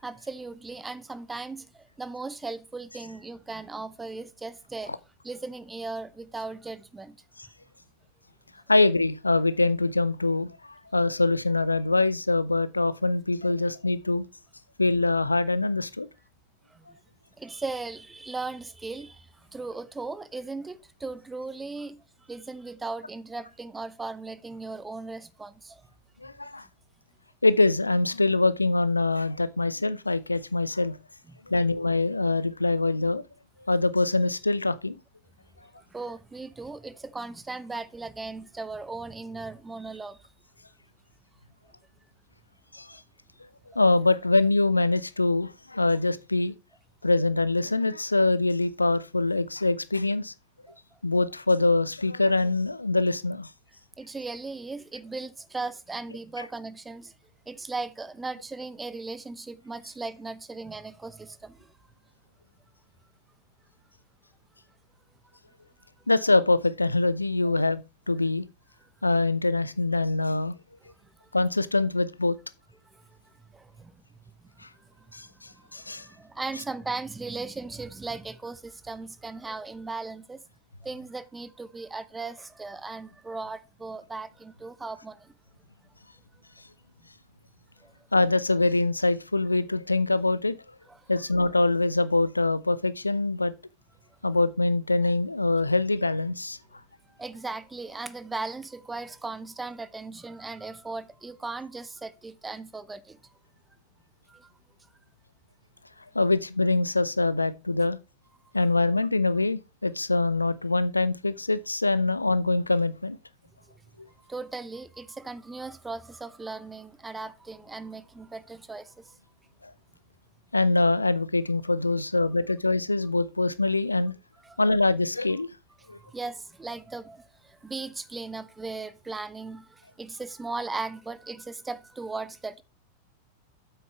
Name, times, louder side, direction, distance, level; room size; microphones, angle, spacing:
voice 1, 0.0-5.0 5.2-7.2 16.7-17.0 17.4-25.9 31.3-31.6 35.8-40.2 50.7-50.8 54.0-57.1 57.5-61.7 67.4-67.6 71.0-71.3 72.9-73.1 73.5-74.0 74.6-80.4 80.8-85.3 87.8-87.9 90.9-91.1 97.1-103.2 104.3-104.5 114.2-119.2 124.4-124.7 125.8-132.6, right 3 dB, 10° right, 0.9 m, -38 dB
voice 2, 8.7-14.2 14.8-16.1 26.2-26.7 27.4-31.0 31.5-33.2 33.6-35.0 42.7-43.0 43.8-46.5 47.0-50.3 51.0-53.5 56.4-56.5 66.1-67.8 68.1-68.4 69.0-70.6 71.3-72.4 75.1-76.1 88.1-90.6 91.1-93.5 94.2-96.6 106.1-108.0 108.5-113.2 114.0-114.1 119.6-119.7 120.5-124.1 124.6-125.5 125.9-126.0, left 2 dB, 80° left, 0.6 m, -24 dB
8.8 x 8.4 x 3.1 m
figure-of-eight pair, 90°, 0 cm